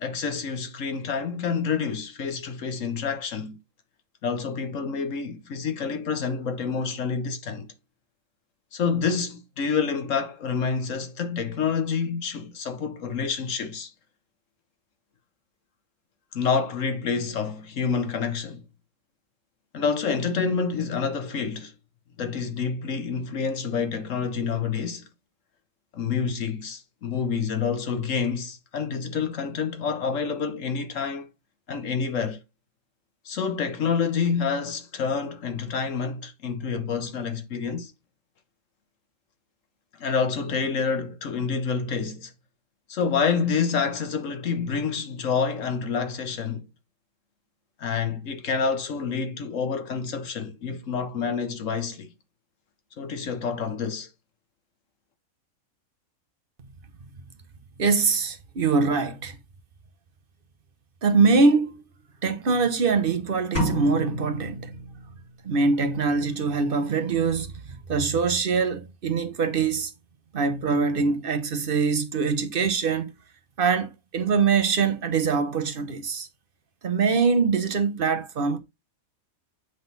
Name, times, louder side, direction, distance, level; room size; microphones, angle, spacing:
voice 1, 0.0-3.6 4.2-7.7 8.7-13.9 16.3-18.6 19.7-21.7 22.2-25.0 25.9-31.3 31.7-32.4 33.2-37.9 40.0-42.3 42.9-46.7 47.8-52.1 53.0-54.1, left 5 dB, 65° left, 1.3 m, -28 dB
voice 2, 57.8-59.4 61.0-61.7 62.2-64.7 65.4-69.9 70.3-73.1 73.6-76.3 76.8-78.6, right 4 dB, 45° right, 1.0 m, -23 dB
sound 1, 63.6-65.4, left 1 dB, 85° left, 5.3 m, -30 dB
8.1 x 3.9 x 3.9 m
omnidirectional pair, 1.5 m